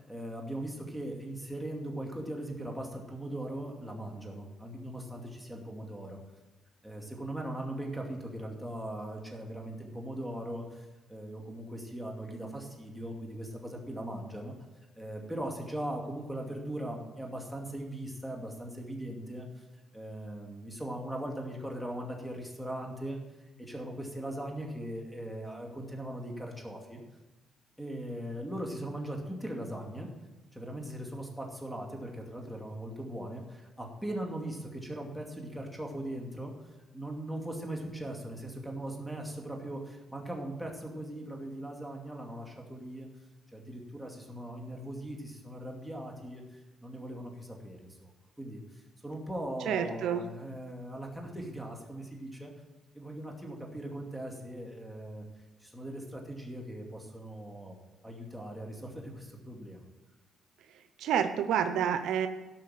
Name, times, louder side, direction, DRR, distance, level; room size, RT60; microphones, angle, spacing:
voice 1, 0.1-6.2 6.8-14.5 14.9-19.5 19.9-23.2 23.6-27.0 27.8-30.1 30.5-36.5 36.9-43.1 43.5-46.4 46.8-48.1 48.4-48.6 49.0-52.5 52.9-55.2 55.6-57.8 58.0-59.9, right 1 dB, ahead, 1 dB, 2.4 m, -39 dB
voice 2, 49.7-50.2 61.0-62.3, right 8 dB, 80° right, 9 dB, 0.7 m, -28 dB
13.0 x 5.7 x 7.5 m, 1.1 s
cardioid pair, 90°, 0 cm